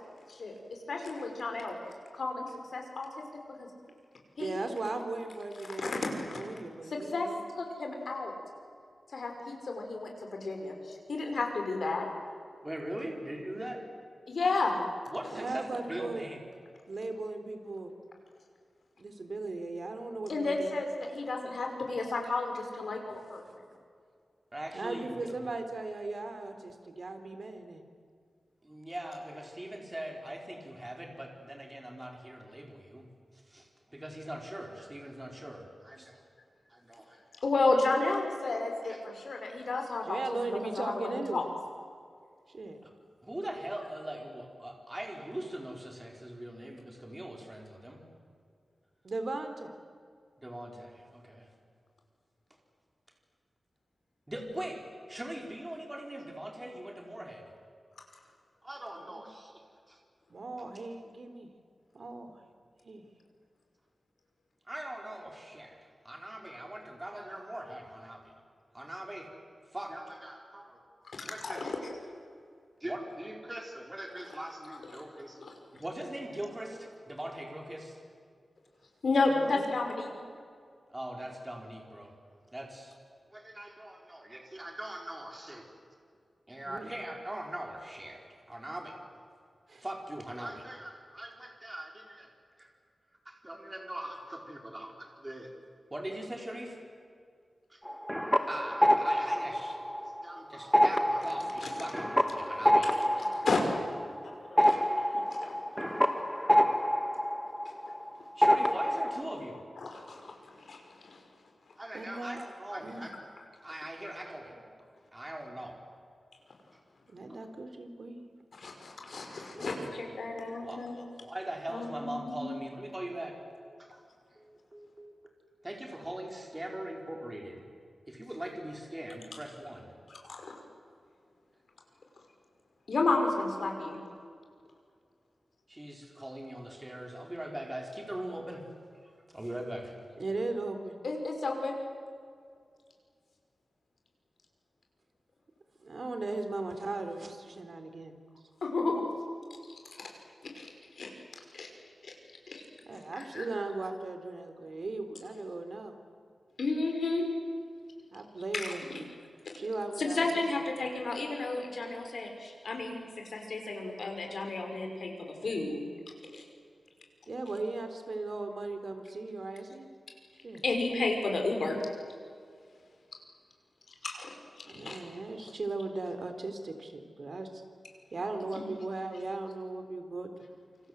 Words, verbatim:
Especially with John L. calling success autistic because he, yeah, that's why I'm waiting for him to get success took him out to have pizza when he went to Virginia. He didn't have to do that. Wait, really? Did he do that? Yeah. What's success's real name? Labeling people disability. Yeah, I don't know what. And then says that he doesn't have to be a psychologist to label a person. Actually, now, if somebody tell you you're autistic, y'all be mad at it. Yeah, because Steven said, I think you have it, but then again, I'm not here to label you. Because he's not sure. Steven's not sure. Well, Janelle says it for sure that he does have autism. Yeah, Lord, to be talking into it. Shit. Who the hell, uh, like, uh, I used to know Sussex's real name because Camille was friends with him. Devontae. Devontae, okay. De wait, Sharif, do you know anybody named Devontae? You went to Moorhead. I don't know shit. Moorhead, give me. Moorhead. I don't know shit. Anabi, I went to Governor Moorhead, Anabi. Anabi, fuck. Gil Gilchrist, what is his last name? Gilchrist. What's his name? Gilchrist? Devontae Gilchrist? No, that's Dominique. Oh, that's Dominique, bro. That's. What did I don't know? You see, I don't know shit. Yeah, yeah, I don't know shit. Hanabi. Fuck you, Hanabi. I, I went there, I didn't. I don't even know how to people out there. What did you say, Sharif? Uh, I, I just. Just down coffee, fuck you, Hanabi. Sharif, why is there two of you? I don't know. I, I, I hear echoing. I don't know. Let that Gucci boy. Why the hell is my mom calling me? Let me call you back. Thank you for calling Scammer Incorporated. If you would like to be scammed, press one. Your mom has been slapping you. She's calling me on the stairs. I'll be right back, guys. Keep the room open. I'll be right back. It is open. It, it's open. I wonder if his mama tired of this shit out again. Hey, I'm still gonna go out there and do that good. I don't know. Mm-hmm. I play with him. Success didn't have to take him out, even though Janelle said, I mean, Success did say uh, that Janelle did pay for the food. Yeah, but he didn't have to spend all the money to come see your ass. Yeah. And he paid for the Uber. Man, I just chill out with that autistic shit. But I just, yeah, I don't know what people have. Yeah, I don't know what people go through.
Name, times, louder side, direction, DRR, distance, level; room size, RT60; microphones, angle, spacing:
voice 1, 0.9-1.8 2.1-2.5 2.7-3.1 3.6-3.7 4.4-4.6 5.8-6.4 6.9-7.3 7.6-8.3 9.1-12.0 14.3-14.8 20.3-23.4 37.4-40.2 40.8-41.4 71.1-71.7 79.0-80.1 102.8-103.0 103.3-103.7 104.5-106.1 109.8-111.2 118.6-121.0 121.7-122.6 130.1-130.5 132.9-134.0 141.0-141.7 148.6-149.0 150.4-150.7 151.0-151.1 151.5-151.7 152.0-152.1 152.5-152.6 153.2-153.4 156.6-157.3 158.5-158.6 159.4-159.6 160.0-165.8 166.3-166.4 170.6-171.8 174.0-174.4 174.6-175.0 178.5-178.8, left 3 dB, 70° left, 3 dB, 5.8 m, -32 dB
voice 2, 4.4-7.4 15.3-16.2 16.9-17.9 19.0-20.8 23.4-23.5 24.7-27.8 39.6-39.7 40.0-41.4 42.5-42.8 49.0-49.7 59.1-59.3 60.3-61.5 61.9-62.3 62.8-63.1 79.3-79.7 86.6-86.9 89.7-89.8 111.9-112.4 112.8-113.1 117.1-118.2 140.2-141.0 145.8-148.2 152.9-156.0 158.1-159.0 159.5-160.2 160.8-160.9 167.3-169.9 170.4-170.6 174.7-177.6 178.1-180.3, right 3 dB, 55° right, 7 dB, 3.5 m, -37 dB
voice 3, 12.6-13.8 15.1-16.4 24.5-25.4 28.6-33.0 33.5-36.2 36.7-37.2 38.9-39.0 43.2-48.0 50.4-51.5 54.3-57.4 58.6-60.0 64.6-65.8 66.0-68.3 68.7-69.3 69.7-70.8 71.3-71.7 72.8-75.4 75.7-78.0 80.9-82.1 82.5-82.9 83.3-85.7 86.5-88.2 88.5-89.0 89.8-92.3 92.6-92.7 93.2-95.5 95.9-96.8 97.7-97.8 98.4-102.9 104.7-104.9 108.3-109.6 111.8-113.1 113.6-114.8 115.1-115.8 119.3-119.7 120.5-120.8 121.2-124.0 124.3-125.1 125.6-127.6 128.1-129.9 135.7-138.6 139.3-139.9, right 1 dB, 15° right, 1 dB, 4.7 m, -41 dB
sound 1, 97.9-100.3 100.6-108.1 108.4-109.2, equal, 5° left, 1.6 m, -27 dB
27.5 x 26.0 x 8.2 m, 2.2 s
wide cardioid pair, 125°, 0 cm